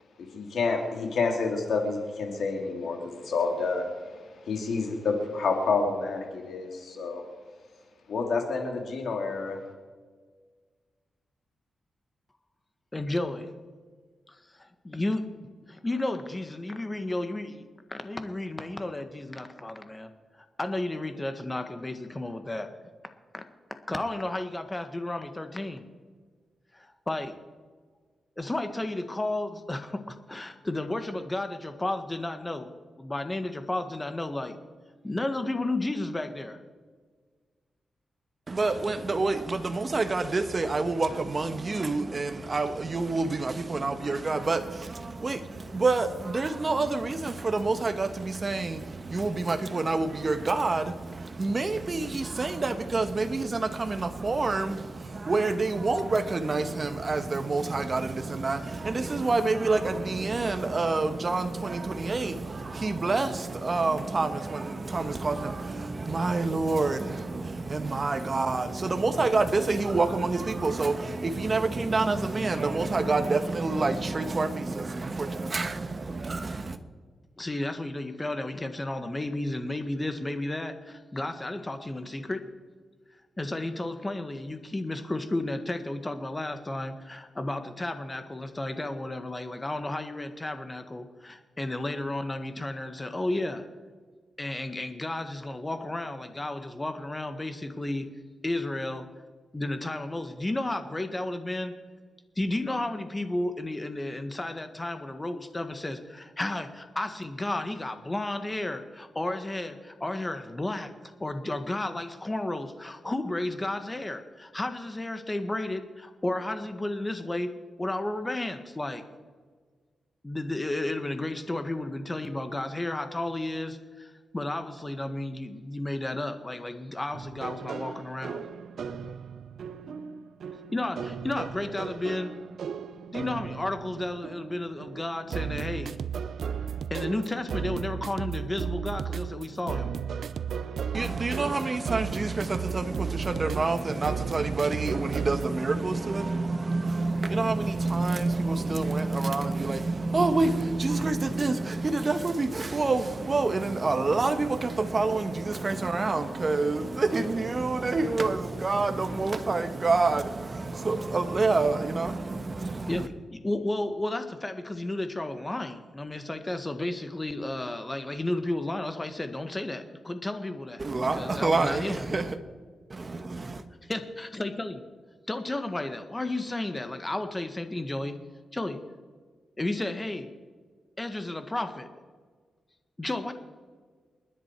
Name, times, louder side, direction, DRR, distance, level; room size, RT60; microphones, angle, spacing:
voice 1, 0.3-3.9 4.5-7.2 8.1-9.6, left 4 dB, 80° left, 2 dB, 3.1 m, -28 dB
voice 2, 12.9-13.5 14.3-15.2 15.7-17.6 17.9-20.1 20.6-22.8 23.3-23.4 23.9-25.8 26.7-27.3 28.4-34.6 35.0-36.6 77.4-82.4 83.4-93.6 94.4-98.1 98.4-99.0 99.5-101.7 102.3-117.5 117.8-119.0 120.2-128.5 130.7-132.3 133.1-136.0 136.9-139.9 162.9-172.3 173.8-174.8 175.3-178.2 178.5-178.8 179.6-180.3 181.0-181.9 183.0-183.3, left 2 dB, 20° left, 8 dB, 1.6 m, -32 dB
voice 3, 38.5-76.8 140.9-163.1 170.8-172.4 172.9-173.6, right 3 dB, 40° right, 8 dB, 1.4 m, -27 dB
sound 1, 127.1-145.5, right 7 dB, 75° right, 0.6 m, -35 dB
29.0 x 10.0 x 4.7 m, 1.5 s
cardioid pair, 90°, 0 cm